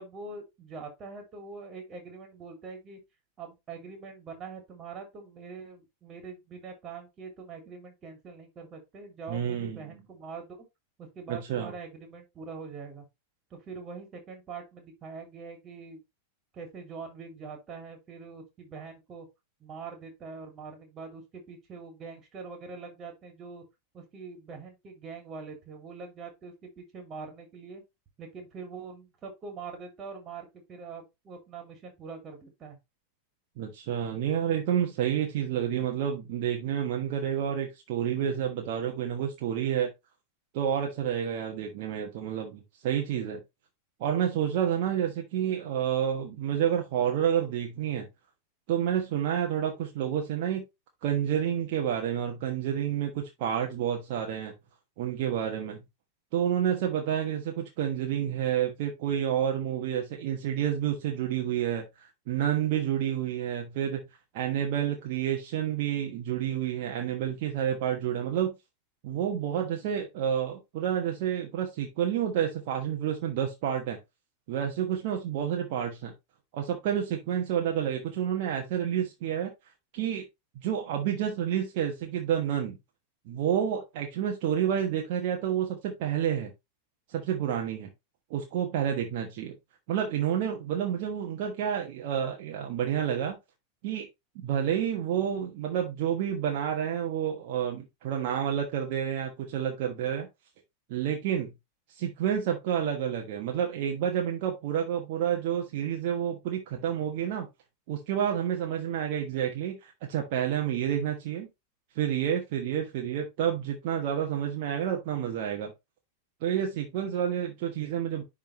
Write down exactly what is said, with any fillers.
वो जाता है तो वो एक एग्रीमेंट बोलता है कि अब एग्रीमेंट बना है तुम्हारा, तो मेरे मेरे बिना काम किए तुम एग्रीमेंट कैंसिल नहीं कर सकते, जाओ मेरी बहन हम्म। को मार दो, उसके बाद अच्छा। तुम्हारा एग्रीमेंट पूरा हो जाएगा। तो फिर वही सेकंड पार्ट में दिखाया गया है कि कैसे जॉन विक जाता है, फिर उसकी बहन को मार देता है, और मारने के बाद उसके पीछे वो गैंगस्टर वगैरह लग जाते हैं, जो उसकी बहन के गैंग वाले थे वो लग जाते हैं उसके पीछे मारने के लिए। लेकिन फिर वो उन सबको मार देता है, और मार के फिर अ, वो अपना मिशन पूरा कर देता है। अच्छा नहीं यार, एकदम सही चीज लग रही है, मतलब देखने में मन करेगा, और एक स्टोरी भी जैसे आप बता रहे हो कोई ना कोई स्टोरी है तो और अच्छा रहेगा यार देखने में, तो मतलब सही चीज है। और मैं सोच रहा था ना जैसे कि अ, मुझे अगर हॉरर अगर देखनी है, तो मैंने सुना है थोड़ा कुछ लोगों से ना ये कंजरिंग के बारे में, और कंजरिंग में कुछ पार्ट्स बहुत सारे हैं उनके बारे में। तो उन्होंने ऐसे बताया कि जैसे कुछ कंजरिंग है, फिर कोई और मूवी जैसे इंसिडियस भी उससे जुड़ी हुई है, नन भी जुड़ी हुई है, फिर एनेबल क्रिएशन भी जुड़ी हुई है, एनेबल के सारे पार्ट जुड़े हैं, मतलब वो बहुत जैसे अ, पूरा जैसे पूरा सीक्वल नहीं होता, जैसे फास्ट एंड फ्यूरियस में दस पार्ट है, वैसे कुछ ना उसमें बहुत सारे पार्ट्स हैं, और सबका जो सीक्वेंस है वो अलग अलग है। कुछ उन्होंने ऐसे रिलीज किया है कि जो अभी जस्ट रिलीज किया जैसे कि द नन, वो एक्चुअली में स्टोरी वाइज देखा जाए तो वो सबसे पहले है, सबसे पुरानी है, उसको पहले देखना चाहिए। मतलब इन्होंने, मतलब मुझे वो उनका क्या अ, बढ़िया लगा कि भले ही वो मतलब जो भी बना रहे हैं वो अ, थोड़ा नाम अलग कर दे रहे हैं या कुछ अलग कर दे रहे हैं, लेकिन सीक्वेंस सबका अलग अलग है। मतलब एक बार जब इनका पूरा का पूरा जो सीरीज है वो पूरी खत्म होगी ना, उसके बाद हमें समझ में आएगा एग्जैक्टली exactly, अच्छा पहले हमें ये देखना चाहिए, फिर ये फिर ये फिर ये, तब जितना ज्यादा समझ में आएगा ना उतना मजा आएगा। तो ये सीक्वेंस वाले जो चीजें मुझे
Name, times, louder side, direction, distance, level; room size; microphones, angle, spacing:
voice 1, 0.0-3.0 3.4-10.7 11.0-13.1 13.5-16.0 16.5-19.3 19.6-23.6 23.9-27.8 28.2-32.8 117.8-118.1, right 4 dB, 25° right, 2.8 m, -43 dB
voice 2, 9.3-9.8 11.3-11.7 33.6-39.9 40.5-43.4 44.0-48.1 48.7-50.6 51.0-54.5 55.0-55.8 56.3-64.0 64.3-68.5 69.0-74.0 74.5-76.1 76.5-79.5 79.9-80.2 80.5-82.8 83.3-86.5 87.1-87.9 88.3-89.6 89.9-93.4 93.8-94.1 94.3-100.3 100.9-101.5 101.9-107.5 107.9-111.5 111.9-115.7 116.4-118.2, right 9 dB, 50° right, 1.2 m, -29 dB
10.5 x 3.7 x 3.1 m
figure-of-eight pair, 90°, 0 cm